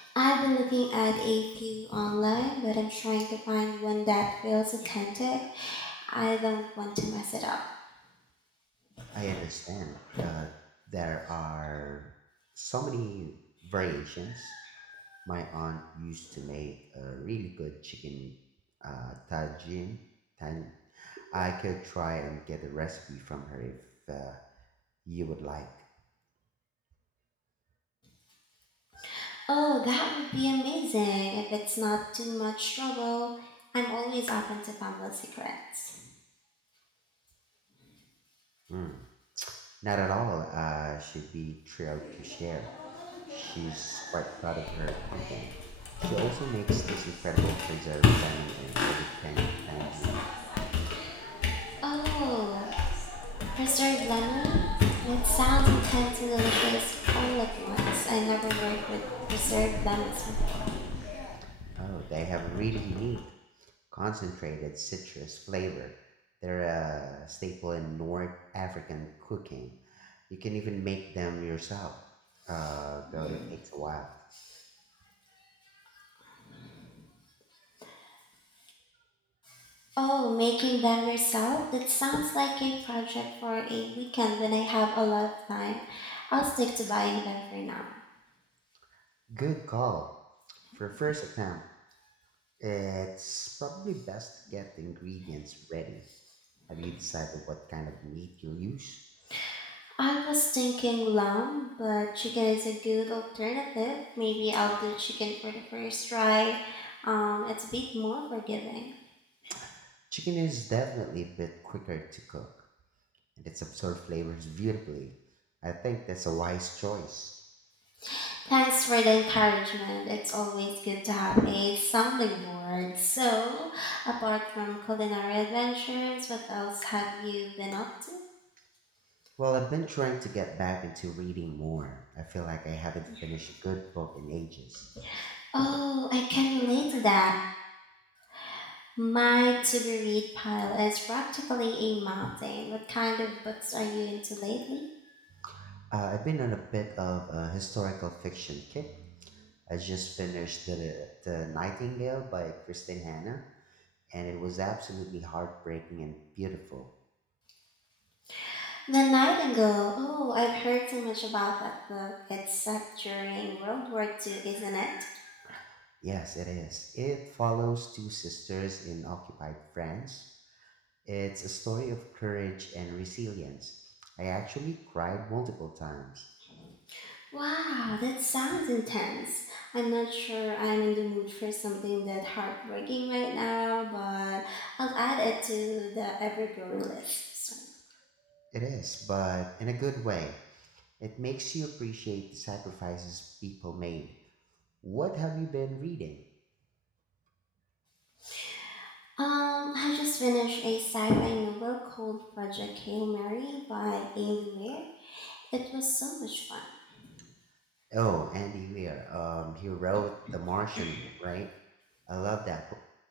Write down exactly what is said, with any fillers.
I've been looking at a few online, but I'm trying to find one that feels authentic. I don't want to mess it up. I understand. Uh, there are so many variations. My aunt used to make a really good chicken uh, tagine. Tan- I could try and get a recipe from her if uh, you would like. Oh, that would be amazing if it's not too much trouble. I'm always open to family secrets. Mm. Not at all. Uh, she'd be thrilled to share. She's quite proud of her pumpkin. She also makes this incredible preserved lemon and herb tan- tangerine. Oh, preserved lemon? It sounds intense and delicious all at once. I never worked with preserved lemons before. Oh, they have a really unique, concentrated citrus flavor. They're a staple in North African cooking. You can even make them yourself, uh, though it takes a while. Oh, making them yourself? That sounds like a project for a weekend when I have a lot of time. I'll stick to buying them for now. Good call. For first attempt, it's probably best to get the ingredients ready. Have you decided what kind of meat you'll use? I was thinking lamb, but chicken is a good alternative. Maybe I'll do chicken for the first try. Um, it's a bit more forgiving. Chicken is definitely a bit quicker to cook, and it absorbs flavors beautifully. I think that's a wise choice. Thanks for the encouragement. It's always good to have a sounding board. So, apart from culinary adventures, what else have you been up to? Well, I've been trying to get back into reading more. I feel like I haven't finished a good book in ages. Oh, I can relate to that. My to be read pile is practically a mountain. What kind of books are you into lately? Uh, I've been on a bit of a historical fiction kick. I just finished the, the Nightingale by Christine Hanna, and it was absolutely heartbreaking and beautiful. The Nightingale. Oh, I've heard so much about that book. It's set during World War Two, isn't it? Yes, it is. It follows two sisters in occupied France. It's a story of courage and resilience. I actually cried multiple times. Wow, that sounds intense. I'm not sure I'm in the mood for something that heartbreaking right now, but I'll add it to the ever growing list. So, It is, but in a good way. It makes you appreciate the sacrifices people made. What have you been reading? Um, I just finished a sci-fi novel called Project Hail Mary by Amy Weir. It was so much fun. Oh, Andy Weir. Um, he wrote The Martian, right? I love that book.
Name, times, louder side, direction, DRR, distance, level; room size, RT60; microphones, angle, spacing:
voice 1, 0.0-7.6 9.0-9.4 10.1-10.3 14.3-15.3 16.3-16.5 28.9-36.0 43.4-44.2 50.8-51.4 51.8-52.8 53.5-54.6 55.0-59.0 59.3-60.7 72.6-72.7 73.1-73.5 74.5-74.6 76.2-76.9 77.8-78.2 79.9-87.8 90.7-90.8 95.2-95.4 96.8-96.9 99.3-108.9 109.4-109.5 118.0-128.2 134.9-137.3 138.3-144.8 145.2-145.3 158.3-165.6 176.5-187.5 198.2-205.4 205.7-206.6 207.0-207.2 210.8-211.0, left 1 dB, 25° left, -1 dB, 1.5 m, -30 dB
voice 2, 9.1-10.5 10.9-12.1 12.6-13.3 13.6-14.6 15.3-18.3 18.8-20.0 20.4-23.7 24.1-24.4 25.1-25.7 38.7-39.0 39.4-39.6 39.8-42.7 42.9-45.5 46.0-50.2 61.8-63.2 63.6-65.9 66.4-71.9 72.5-74.1 88.9-89.0 89.3-90.1 90.7-91.6 92.6-96.0 96.7-99.0 109.5-112.5 113.4-115.1 115.6-117.3 129.4-134.9 145.4-153.4 153.7-153.8 154.1-156.9 165.4-170.2 170.6-170.7 171.1-176.3 188.3-190.7 191.0-194.1 194.8-196.2 207.9-211.5 212.1-212.7, right 6 dB, 40° right, 4 dB, 0.5 m, -36 dB
sound 1, 41.9-61.4, left 2 dB, 65° left, 1.7 m, -42 dB
sound 2, 44.7-49.0 49.4-51.1 51.4-52.2 52.7-63.2, left 3 dB, 80° left, 1.0 m, -30 dB
8.7 x 3.0 x 4.4 m, 0.91 s
cardioid pair, 90°, 20 cm